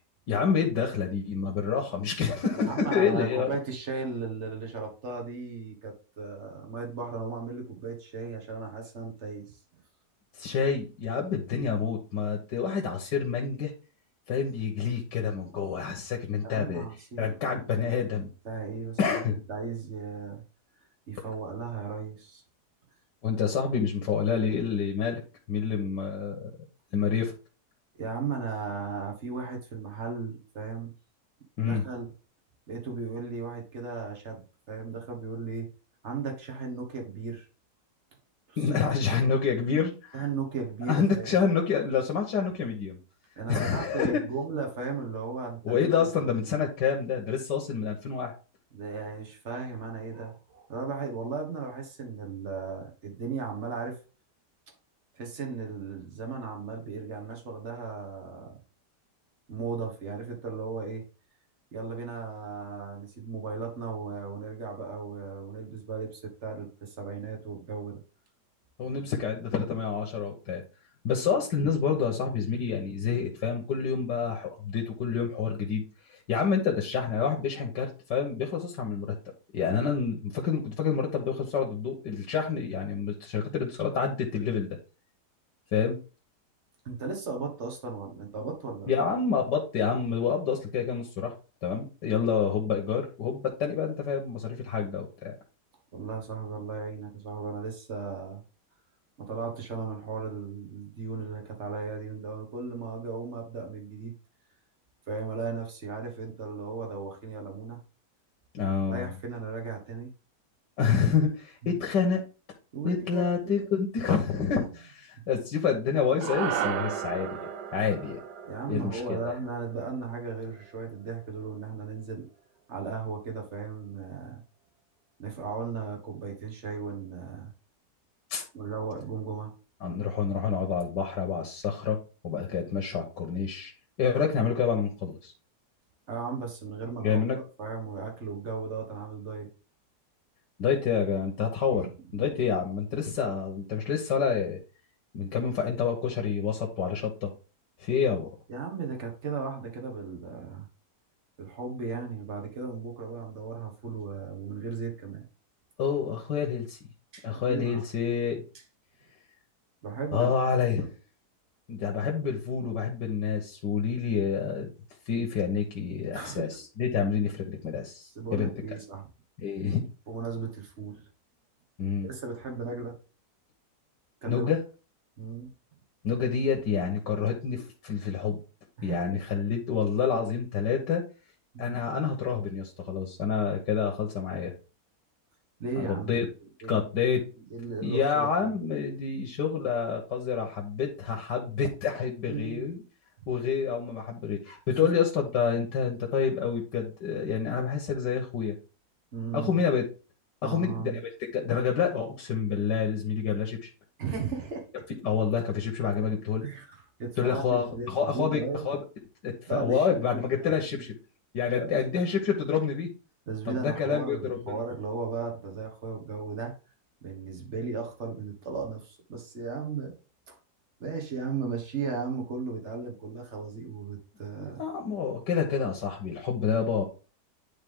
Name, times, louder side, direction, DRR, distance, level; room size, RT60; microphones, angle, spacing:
voice 1, 0.3-3.5 10.4-13.7 14.3-16.9 17.2-18.3 19.0-19.4 23.2-25.2 25.5-26.5 26.9-27.3 31.6-31.8 38.6-40.3 40.9-43.0 43.5-44.2 45.6-48.3 68.8-70.6 71.1-75.8 76.1-79.2 79.5-84.8 85.7-86.0 88.9-91.3 91.6-95.3 108.5-109.1 110.8-112.2 112.8-117.4 117.7-118.2 118.7-119.4 128.3-128.4 129.8-132.0 132.2-133.7 134.0-135.3 137.0-137.4 140.6-141.9 142.1-144.6 145.1-147.3 147.8-148.3 155.8-156.8 157.2-158.4 160.1-160.9 161.7-164.7 165.1-168.5 169.4-169.8 171.8-172.1 174.3-174.6 176.0-178.4 178.8-181.0 181.6-184.5 185.8-186.3 186.7-187.2 187.8-192.8 193.3-198.6 199.3-199.9 200.4-203.7 205.0-206.5 207.2-208.8 209.2-210.9 211.3-212.9 213.5-214.6 224.4-226.8, left 6 dB, 80° left, 0 dB, 1.9 m, -28 dB
voice 2, 2.5-9.6 16.4-17.9 18.4-20.4 21.1-22.4 27.9-30.9 31.6-32.1 32.7-34.4 34.7-35.7 36.0-37.5 38.5-38.6 39.2-39.5 40.1-41.5 43.4-46.4 48.7-54.0 55.1-58.6 59.5-61.0 61.7-68.0 86.9-88.9 95.9-98.4 99.2-104.1 105.1-107.8 108.9-110.1 111.6-111.7 112.7-113.5 118.4-122.3 122.7-124.4 125.2-127.5 128.5-129.5 136.1-139.5 141.7-141.8 142.2-142.3 148.5-150.7 151.4-155.2 157.1-157.8 159.8-160.3 166.1-166.6 168.2-169.0 170.1-171.0 172.0-173.0 174.2-174.5 175.2-175.5 178.8-179.3 181.5-181.7 185.6-186.2 186.6-186.8 187.5-188.5 192.3-192.7 194.8-194.9 199.1-199.5 200.4-201.0 204.0-204.7 206.4-208.7 209.5-210.0 210.4-210.8 211.6-212.0 213.3-216.5 217.0-219.9 220.3-220.4 220.8-224.6, right 5 dB, 40° right, 2 dB, 1.9 m, -36 dB
sound 1, 116.2-120.7, right 9 dB, 75° right, 1.2 m, -35 dB
10.0 x 3.7 x 3.7 m, 0.34 s
omnidirectional pair, 1.8 m